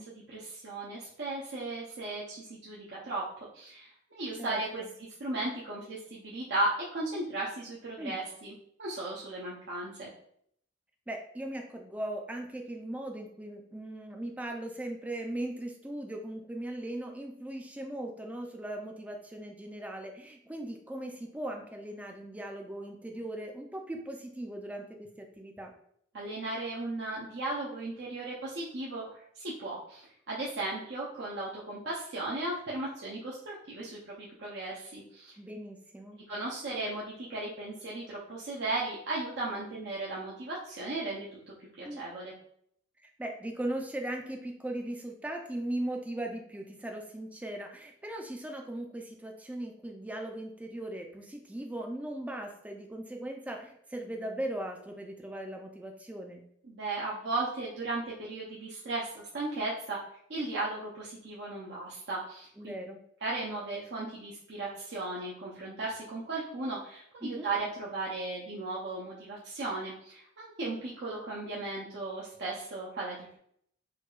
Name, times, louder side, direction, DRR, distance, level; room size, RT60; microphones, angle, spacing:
voice 1, 0.0-3.2 3.5-4.8 5.2-8.5 8.8-10.1 26.1-29.1 29.4-35.3 36.3-42.3 56.7-60.0 60.3-62.7 63.2-73.4, right 2 dB, 60° right, -6 dB, 0.6 m, -36 dB
voice 2, 11.1-25.7 35.4-36.2 41.8-42.0 43.0-56.4 62.6-63.0 67.2-67.5, right 1 dB, 10° right, 2 dB, 0.3 m, -38 dB
4.5 x 2.3 x 2.3 m, 0.69 s
head